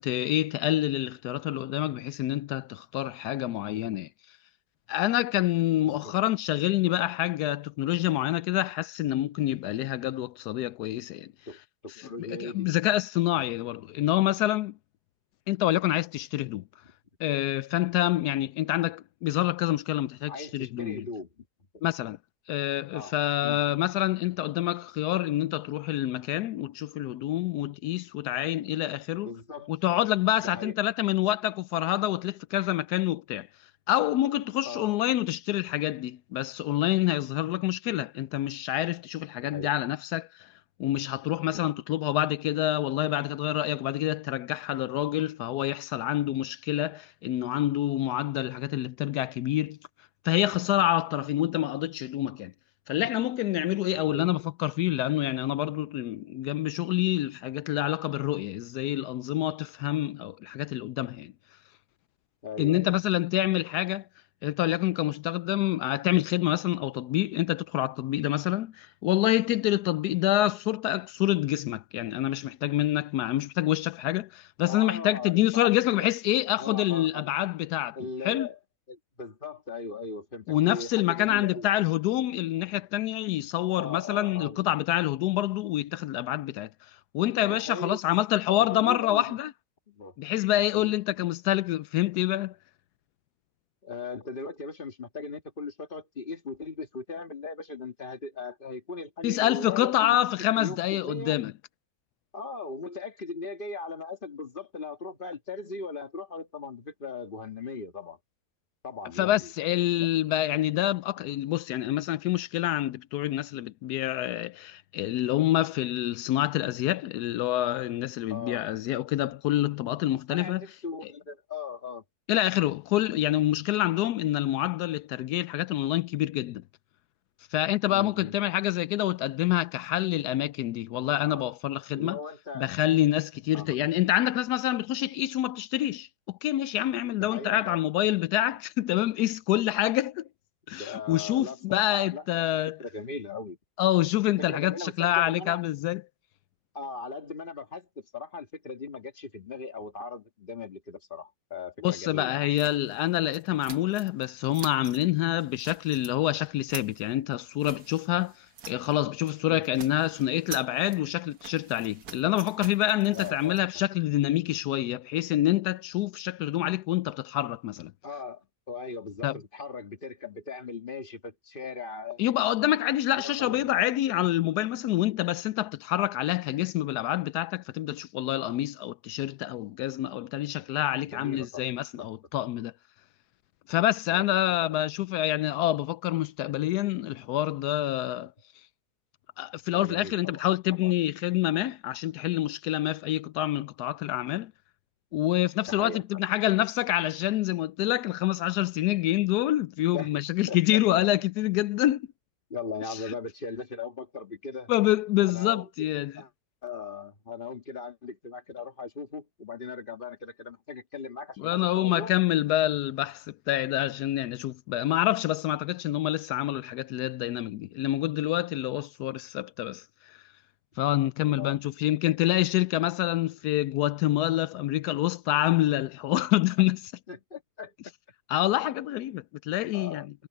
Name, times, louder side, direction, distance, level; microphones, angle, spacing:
voice 1, 0.0-4.1 4.9-11.3 12.2-14.7 15.5-16.6 17.2-21.0 21.8-22.2 22.5-29.3 29.7-33.5 33.9-40.5 40.8-49.8 50.2-52.5 52.9-61.3 62.6-64.0 64.4-78.0 78.2-78.5 80.5-86.7 87.1-89.5 90.2-92.5 99.2-101.5 109.2-120.6 122.3-126.6 127.5-132.2 132.6-136.1 136.4-140.2 140.7-142.8 143.8-146.0 151.8-167.9 169.2-169.4 172.2-182.7 183.7-188.3 189.4-194.5 195.1-202.1 202.9-203.0 204.7-206.1 211.4-219.8 220.8-226.8 228.3-230.0, left 15 dB, 85° left, 1.1 m, -27 dB
voice 2, 3.7-4.0 5.8-6.2 11.5-12.7 20.3-21.5 21.7-21.8 22.9-23.1 23.4-23.6 29.2-29.8 30.4-30.8 34.7-35.0 39.5-39.7 41.5-41.7 54.0-54.3 62.4-62.9 74.6-75.7 76.0-76.1 76.6-77.3 77.9-78.6 78.9-81.7 83.8-84.7 87.4-88.0 88.6-89.4 89.9-90.2 90.7-91.3 93.8-101.4 102.3-108.2 108.8-110.1 118.3-118.8 120.3-122.0 125.8-125.9 127.9-128.3 131.2-131.5 131.9-132.7 133.5-133.8 137.2-137.8 140.7-143.6 144.5-145.6 146.7-147.9 148.1-152.5 163.1-163.6 168.0-172.4 173.2-173.8 181.0-181.7 182.0-182.1 184.1-184.3 184.6-184.7 189.7-190.4 190.8-190.9 195.7-196.2 199.9-200.8 202.5-204.7 205.2-205.9 206.2-206.3 206.6-212.2 221.2-221.6 227.1-227.9 229.7-230.1, left 4 dB, 35° left, 1.9 m, -39 dB
sound 1, 152.6-154.3 154.5-155.1 155.4-156.1 156.5-159.0 159.2-159.4 159.6-163.6, right 7 dB, 75° right, 1.9 m, -45 dB
omnidirectional pair, 1.6 m